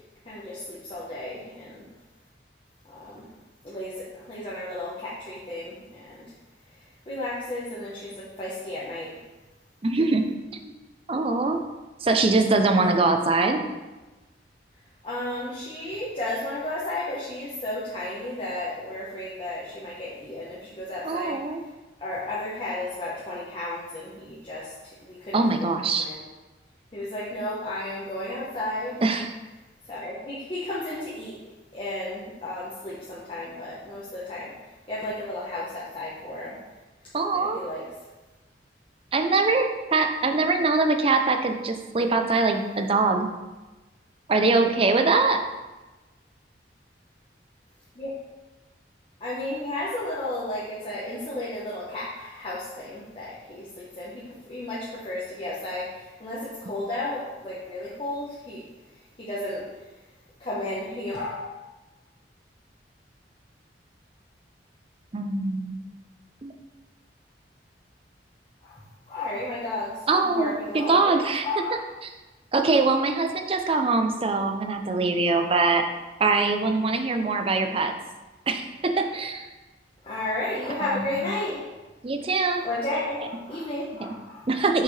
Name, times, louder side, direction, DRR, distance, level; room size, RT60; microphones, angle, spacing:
voice 1, 0.2-1.9 2.9-3.2 3.6-6.2 7.1-9.1 12.7-12.9 15.0-21.4 22.0-25.4 25.7-26.2 26.9-29.0 29.9-31.4 31.7-34.5 34.9-36.6 37.3-37.8 47.9-48.1 49.2-58.6 59.2-59.9 60.4-61.5 68.6-68.8 69.1-70.0 70.2-71.8 80.0-81.6 82.6-84.8, left 1 dB, 30° left, -8 dB, 1.0 m, -33 dB
voice 2, 9.8-10.2 10.5-10.7 11.1-11.6 12.0-13.6 21.0-21.6 25.3-26.1 29.0-29.3 37.1-37.6 39.1-43.3 44.3-45.4 65.1-65.8 66.4-66.5 70.1-71.5 72.5-75.9 76.2-77.9 78.5-79.5 80.8-81.2 82.0-82.6 84.0-84.1 84.5-84.8, right 3 dB, 30° right, 6 dB, 0.5 m, -23 dB
5.8 x 5.6 x 3.3 m, 1.1 s
head